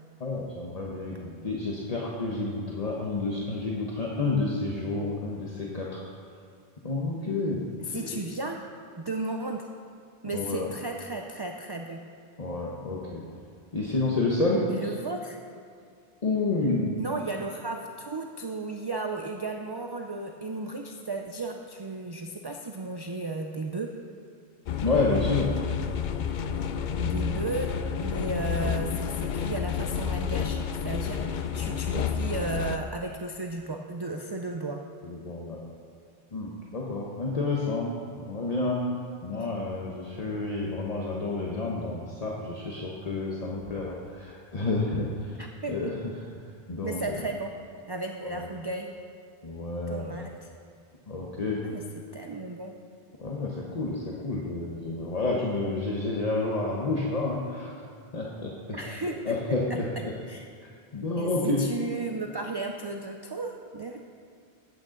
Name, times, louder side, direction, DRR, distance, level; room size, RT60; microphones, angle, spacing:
voice 1, 0.2-6.0 6.8-7.6 7.9-8.1 10.3-10.7 12.4-13.2 13.7-14.9 16.2-17.0 24.8-25.6 27.2-27.6 35.0-35.6 36.3-38.9 39.2-45.4 45.7-45.9 46.7-47.2 48.2-48.5 49.4-50.1 51.1-51.7 53.2-57.7 58.1-59.0 59.2-60.1 60.6-61.7, left 2 dB, 40° left, -3 dB, 1.1 m, -30 dB
voice 2, 7.8-8.6 9.1-9.7 10.2-12.0 14.7-15.4 17.0-23.9 26.9-27.7 28.0-34.8 39.3-39.4 45.4-45.8 46.8-47.5 47.9-48.9 49.9-50.5 51.6-51.8 52.1-52.8 58.7-59.4 59.7-59.8 60.3-60.5 61.2-64.0, right 2 dB, 35° right, 3 dB, 0.5 m, -34 dB
sound 1, 24.7-32.8, left 7 dB, 60° left, 0.6 m, -30 dB
14.0 x 8.8 x 3.9 m, 2.3 s
omnidirectional pair, 1.0 m